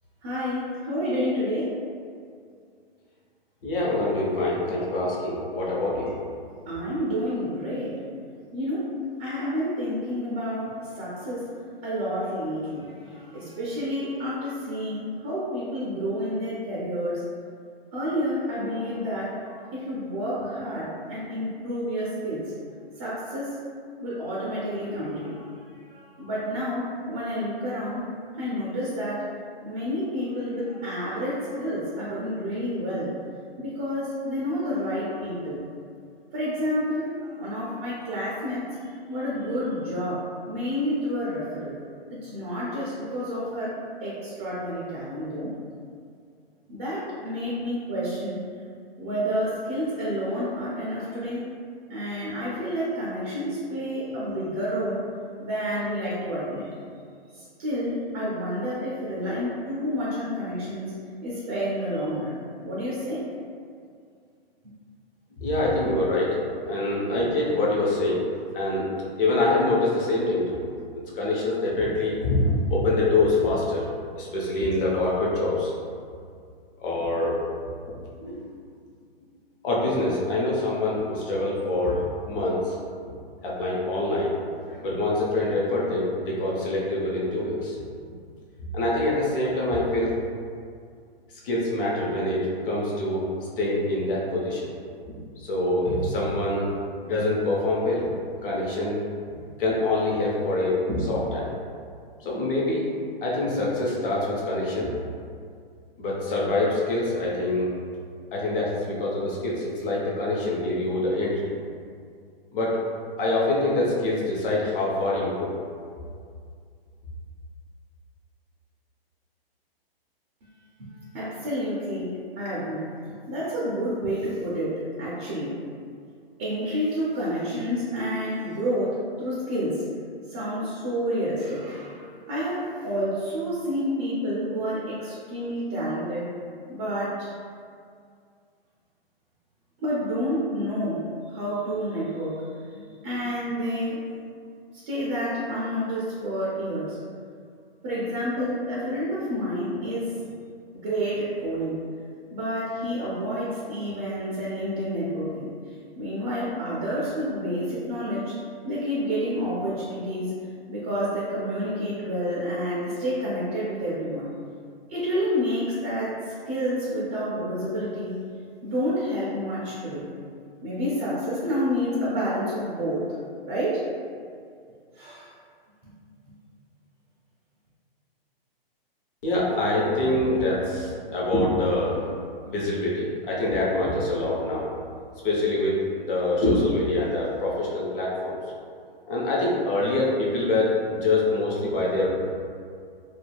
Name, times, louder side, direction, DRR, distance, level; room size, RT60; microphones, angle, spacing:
voice 1, 0.2-1.7 6.7-7.9 8.5-8.9 9.2-11.4 11.8-17.2 17.9-22.4 23.0-23.5 24.0-25.5 25.9-28.0 28.3-29.2 29.6-33.1 33.6-35.6 36.3-38.6 39.1-41.8 42.1-43.8 44.0-45.5 46.7-48.4 49.0-51.4 51.9-55.0 55.4-56.7 57.3-60.9 61.2-63.2 120.8-120.9 121.1-125.5 126.4-129.8 130.3-132.0 132.3-136.3 136.7-137.3 139.8-142.4 142.7-144.0 144.8-147.0 147.8-150.1 150.7-151.8 152.3-155.5 156.0-158.4 158.6-160.3 160.7-164.3 164.9-168.2 168.6-170.1 170.6-173.1 173.5-173.8 174.9-175.3, equal, 20° right, -8 dB, 0.3 m, -29 dB
voice 2, 3.6-6.2 65.4-68.3 68.5-68.9 69.2-70.7 70.9-73.9 74.2-75.7 76.8-77.4 78.2-78.5 79.6-82.8 83.4-84.4 84.7-87.8 88.7-90.2 91.4-94.7 95.4-96.7 97.0-98.1 98.4-99.0 99.6-101.5 102.2-102.9 103.2-105.1 106.0-107.8 108.3-111.5 112.5-112.8 113.2-115.5 179.2-182.1 182.5-184.7 185.2-188.4 189.1-192.3, left 2 dB, 60° left, -5 dB, 0.9 m, -25 dB
2.4 x 2.2 x 3.2 m, 2.2 s
hypercardioid pair, 140°, 30 cm